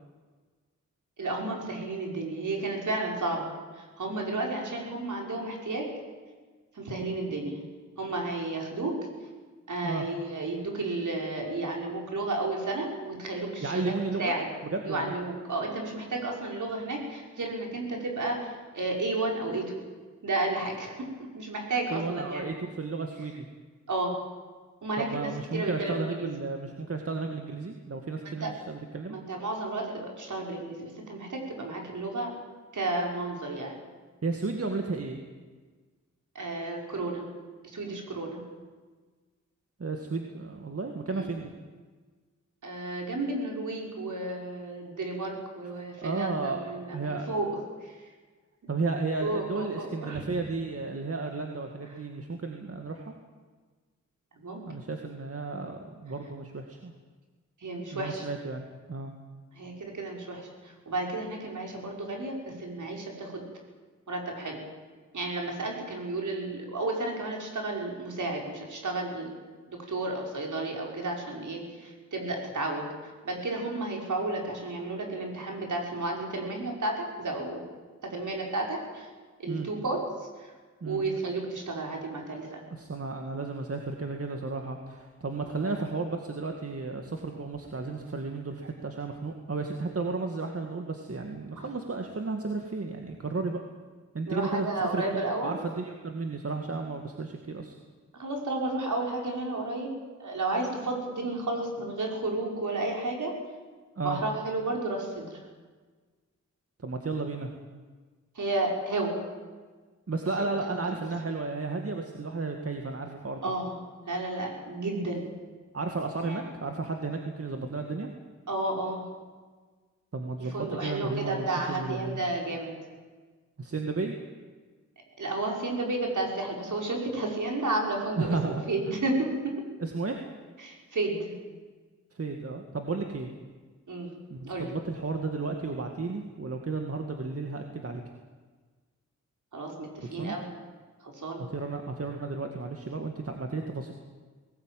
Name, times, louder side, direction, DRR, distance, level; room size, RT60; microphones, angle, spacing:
voice 1, 1.2-5.9 6.7-7.6 8.0-8.9 9.7-14.5 14.8-19.8 20.2-22.5 23.9-24.2 24.8-26.3 28.2-28.5 29.1-32.3 32.7-33.8 36.3-37.2 37.6-38.4 41.1-41.4 42.6-48.0 49.2-50.3 54.4-54.6 57.6-58.3 59.5-63.4 64.1-64.6 65.1-69.3 69.7-72.9 73.2-77.6 78.0-79.1 79.4-80.5 80.8-82.6 85.4-85.7 91.6-91.7 94.3-95.5 98.1-99.9 100.2-103.3 104.0-105.4 108.3-109.2 110.4-110.8 113.4-113.7 114.1-115.2 116.2-116.4 118.5-119.0 120.5-122.7 125.2-129.6 130.6-131.3 133.9-134.1 134.4-134.7 139.5-140.5 141.0-141.4, right 2 dB, 75° right, 0 dB, 5.6 m, -32 dB
voice 2, 13.6-14.3 14.7-15.1 21.9-23.5 25.0-29.2 34.2-35.2 39.8-41.5 46.0-46.6 46.9-47.3 48.7-53.1 54.7-56.9 57.9-59.1 79.5-79.7 80.8-81.0 82.7-93.6 94.1-94.7 94.9-97.8 104.0-104.2 106.8-107.5 110.1-113.5 115.7-118.1 120.1-122.2 123.6-124.1 128.2-128.6 129.8-130.2 132.1-133.3 134.3-138.0 140.0-140.3 141.5-143.9, right 3 dB, 50° right, 3 dB, 2.1 m, -33 dB
19.5 x 18.5 x 9.3 m, 1.4 s
wide cardioid pair, 75°, 30 cm